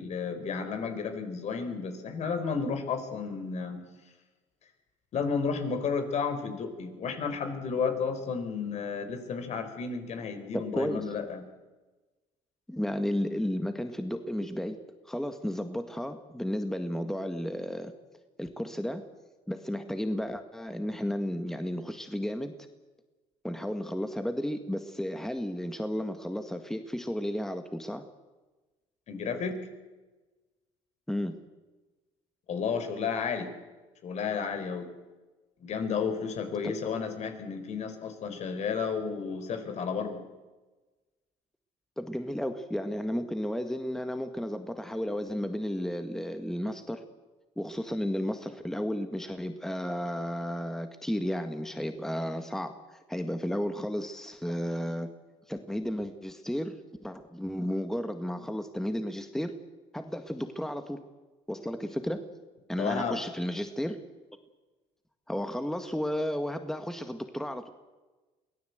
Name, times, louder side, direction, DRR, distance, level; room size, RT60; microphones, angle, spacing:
voice 1, 0.0-3.8 5.1-11.4 29.1-29.7 32.5-33.5 34.0-34.9 35.6-40.2 62.8-63.2, left 5 dB, 55° left, 8 dB, 4.4 m, -32 dB
voice 2, 10.5-11.0 12.7-14.8 15.1-17.9 18.4-19.0 19.5-22.5 23.4-28.0 31.1-31.4 42.0-47.0 47.6-55.1 55.5-56.7 57.0-59.5 59.9-61.0 61.5-62.2 62.7-64.0 65.3-67.7, equal, 5° left, 7 dB, 1.8 m, -33 dB
23.5 x 17.5 x 8.0 m, 1.2 s
supercardioid pair, 90°, 14 cm